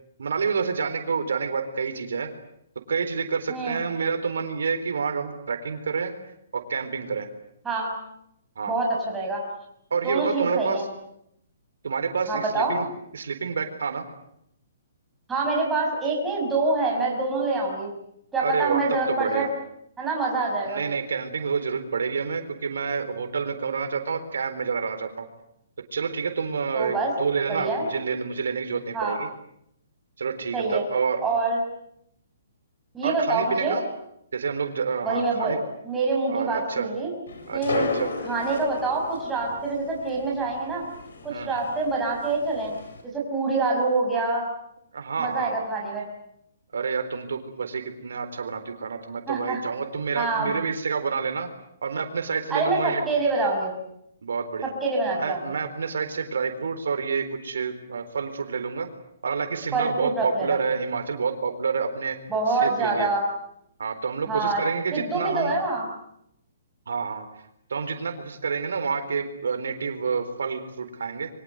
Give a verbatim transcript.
मनाली में तो ऐसे जाने को जाने के बाद कई चीजें हैं। तो कई चीजें कर सकते हैं। हम्म। मेरा तो मन ये है कि वहां हम ट्रैकिंग करें और कैंपिंग करें। हाँ, हाँ। बहुत अच्छा रहेगा। और ये दोनों बताओ, चीज तुम्हारे सही पास है। तुम्हारे पास हाँ एक बताओ। स्लीपिंग स्लीपिंग बैग था ना? हाँ मेरे पास एक नहीं दो है, मैं दोनों ले आऊंगी। क्या अरे पता वाह, हमें तब तो जरूरत पड़ जाए। बढ़िया। है ना, मजा आ जाएगा। नहीं नहीं, कैंपिंग में तो जरूरत पड़ेगी हमें, क्योंकि मैं होटल में कम रहना चाहता हूँ और कैंप में ज्यादा रहना चाहता हूँ। तो चलो ठीक है, तुम अ, तो बस दो ले लेना, बढ़िया है। मुझे ले मुझे लेने की जरूरत नहीं पड़ेगी। हाँ चलो ठीक है सही है। तब। और और ये और खाने बताओ पीने मुझे, का, जैसे हम लोग ज- वही हाँ मैं खाने। बोल, मेरे मुंह की बात अच्छा, छीन ली अच्छा अच्छा। कि खाने का बताओ कुछ रास्ते में, जैसे ट्रेन में जाएंगे ना, कुछ हम्म। रास्ते में बना के ही चलें। जैसे पूरी आलू हो गया, हाँ मजा आएगा हाँ। खाने में। अरे यार, तुम तो वैसे ही कितना अच्छा बनाती हो खाना, तो मैं तो भाई चाहूंगा तुम मेरा मेरे भी हाँ, हिस्से का बना लेना। और मैं अपने साइड से ले अरे मैं लूंगा ये। सबके लिए बनाऊंगी, बहुत बढ़िया। सबके लिए बना के मैं लाऊंगी। मैं अपने साइड से ड्राई फ्रूट्स और ये कुछ अ, फल फ्रूट ले लूंगा। और हालांकि शिमला फल तो बहुत फ्रूट रख लेना, पॉपुलर है, हिमाचल बहुत पॉपुलर है अपने सेब बहुत के लिए। ज्यादा। हाँ तो हम लोग कोशिश हाँ करेंगे कि सिद्धू जितना भी तो हम। है वहाँ। हाँ हाँ। तो हम जितना कोशिश करेंगे ना, वहाँ के नेटिव फल फ्रूट खाएंगे।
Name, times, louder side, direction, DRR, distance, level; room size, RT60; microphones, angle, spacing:
voice 1, 0.2-2.3 2.9-6.1 6.5-7.3 8.6-8.8 9.9-10.8 11.8-12.9 13.1-14.0 18.4-19.5 20.7-25.3 25.9-29.3 30.2-31.2 33.0-33.8 34.3-35.6 36.3-36.9 37.5-38.1 41.3-41.6 44.9-45.6 46.7-51.5 51.8-53.1 54.2-54.7 55.1-58.9 59.2-62.2 62.5-63.1 63.8-65.6 66.9-67.3 67.7-71.3, right 5 dB, 90° right, 9 dB, 4.0 m, -28 dB
voice 2, 3.5-3.8 7.6-7.9 8.7-9.4 10.0-10.8 12.3-12.8 15.3-17.9 18.3-19.4 20.0-20.8 26.7-27.1 27.5-27.9 28.9-29.2 30.5-30.8 31.2-31.6 32.9-33.8 35.0-35.6 35.9-37.1 37.5-37.9 38.2-40.9 41.2-42.7 43.0-44.5 45.2-46.0 49.3-49.6 50.1-50.5 52.5-53.7 54.6-55.4 59.7-60.6 62.3-63.2 64.3-64.6 64.9-65.9, right 3 dB, 5° right, -2 dB, 5.9 m, -26 dB
sound 1, 37.3-43.0, left 4 dB, 70° left, 7.5 m, -35 dB
27.5 x 24.0 x 8.0 m, 0.75 s
hypercardioid pair, 175°, 0 cm